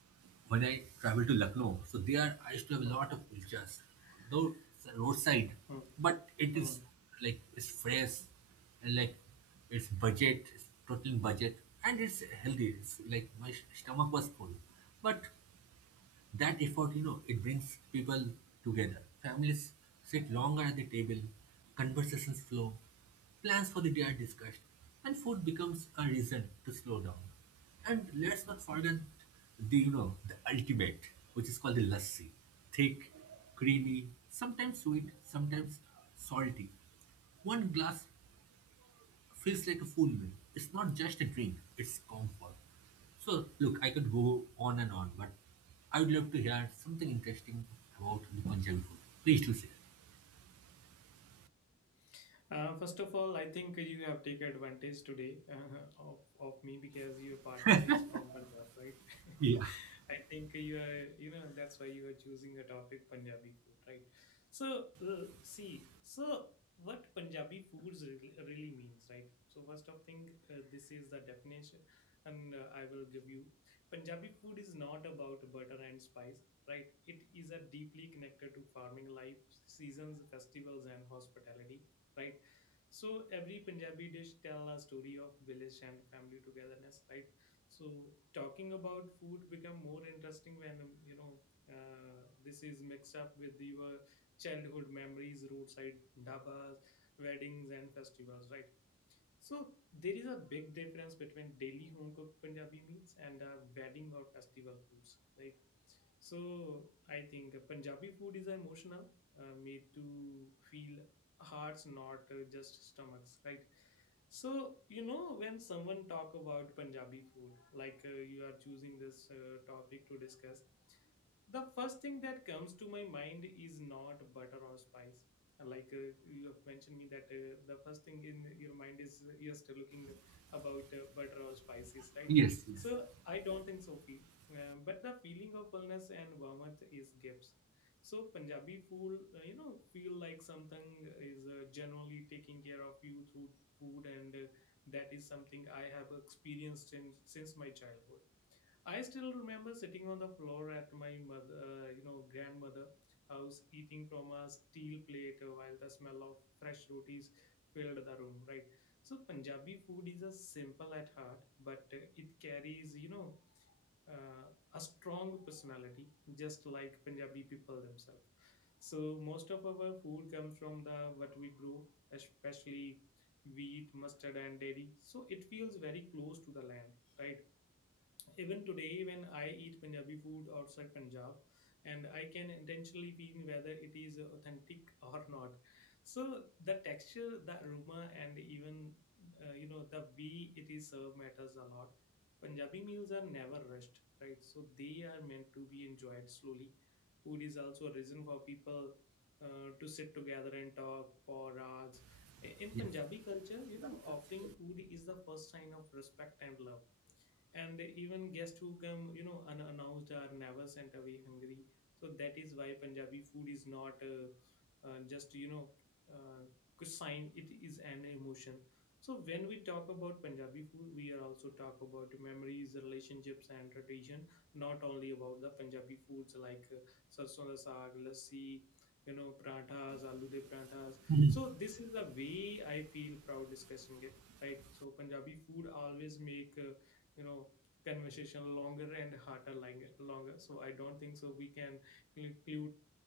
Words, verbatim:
when I travel to Lucknow, so there I used to have a lot of kulchas. Though it's a roadside, but it is like it's fresh and like it's budget, it's totally budget, and it's healthy. It's like my sh- stomach was full. But that effort, you know, it brings people together. Families sit longer at the table, conversations flow, plans for the day are discussed, and food becomes a reason to slow down. And let's not forget the, you know, the ultimate, which is called the lassi. Thick, creamy, sometimes sweet, sometimes salty. One glass feels like a full meal. It's not just a drink, it's comfort. So, look, I could go on and on, but I would love to hear something interesting about the Punjabi food. Please do share. Uh, first of all, I think you have taken advantage today uh, of, of me because your partner is from Punjab, right? Yeah. I think you are, you know, that's why you are choosing a topic Punjabi food, right? So, uh, see, so what Punjabi foods really, really means, right? So, first of thing, uh, this is the definition, and uh, I will give you. Punjabi food is not about butter and spice, right? It is a deeply connected to farming life, seasons, festivals, and hospitality, right? So every Punjabi dish tell a story of village and family togetherness, right? So talking about food become more interesting when um, you know uh, this is mixed up with your childhood memories, roadside dhabas, weddings, and festivals, right? So there is a big difference between daily home cooked Punjabi meals and uh, wedding or festival foods, right? So I think Punjabi food is emotional, uh, made to feel hearts, not uh, just stomachs, right? So you know when someone talk about Punjabi food, like uh, you are choosing this uh, topic to discuss, the first thing that comes to my mind is not butter or spice. Uh, Like uh, you have mentioned me that uh, the first thing in your mind is uh, you're still looking about uh, butter or spices, right? Yes, yes. So I don't think so. Feel, um, but the feeling of fullness and warmth is gifts. So Punjabi food, uh, you know, feel like something is uh, generally taking care of you through food, and uh, that is something I have experienced since since my childhood. I still remember sitting on the floor at my mother, uh, you know, grandmother house, eating from a steel plate uh, while the smell of fresh rotis filled the room. Right. So Punjabi food is a simple at heart, but uh, it carries, you know, uh, a strong personality, just like Punjabi people themselves. So most of our food comes from the what we grow, especially wheat, mustard, and dairy. So it feels very close to the land, right? Even today when I eat Punjabi food outside Punjab, and I can intentionally feel whether it is authentic or not. So the texture, the aroma, and even uh, you know the way it is served matters a lot. Punjabi meals are never rushed, right? So they are meant to be enjoyed slowly. Food is also a reason for people uh, to sit together and talk for hours. In Yes. Punjabi culture, you know, offering food is the first sign of respect and love, and even guests who come, you know, unannounced are never sent away hungry. So that is why Punjabi food is not uh, uh, just, you know, uh, a sign, it is an emotion. So when we talk about Punjabi food, we are also talk about memories, relationships, and tradition, not only about the Punjabi foods like uh, sarson da saag, lassi, you know, pranthas, aloo de pranthas. So this is the way I feel proud discussing it, right? So Punjabi food always make uh, you know conversation longer and harder, like longer. So I don't think so we can conclude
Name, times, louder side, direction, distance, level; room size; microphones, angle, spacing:
voice 1, 0.5-3.8 4.3-4.6 4.8-5.5 6.0-6.7 7.2-8.2 8.8-9.1 9.7-10.4 10.9-11.5 11.8-14.6 15.0-15.2 16.3-17.7 17.9-18.3 18.6-19.7 20.1-21.3 21.8-22.8 23.4-24.6 25.0-27.2 27.8-29.0 29.6-32.3 32.7-34.1 34.4-35.7 36.2-36.7 37.4-38.0 39.4-42.5 43.3-45.3 45.9-47.6 47.9-49.0 49.2-49.8 57.6-58.2 59.4-59.7 132.3-132.8 231.1-231.4, right 7 dB, 85° right, 0.3 m, -35 dB
voice 2, 4.0-4.4 5.7-5.9 6.5-6.8 52.1-63.5 63.9-66.5 66.8-69.3 69.5-76.4 76.7-81.8 82.2-82.6 82.9-87.3 87.7-91.4 91.7-98.7 99.4-105.5 105.9-111.1 111.4-114.1 114.3-120.6 120.9-121.0 121.5-125.2 125.6-132.3 132.8-137.5 138.0-143.5 143.8-144.5 144.9-148.2 148.8-152.9 153.3-157.5 157.7-163.4 164.1-168.6 168.8-173.0 173.4-176.9 177.2-177.4 178.3-191.9 192.4-193.9 194.2-196.7 197.2-198.9 199.4-206.8 207.5-211.7 212.0-214.3 214.8-215.7 216.1-216.5 216.8-218.6 219.0-228.6 229.1-231.0 231.3-234.1 234.4-237.5 237.8-242.7, left 3 dB, 75° left, 0.6 m, -48 dB
2.7 x 2.4 x 4.0 m
head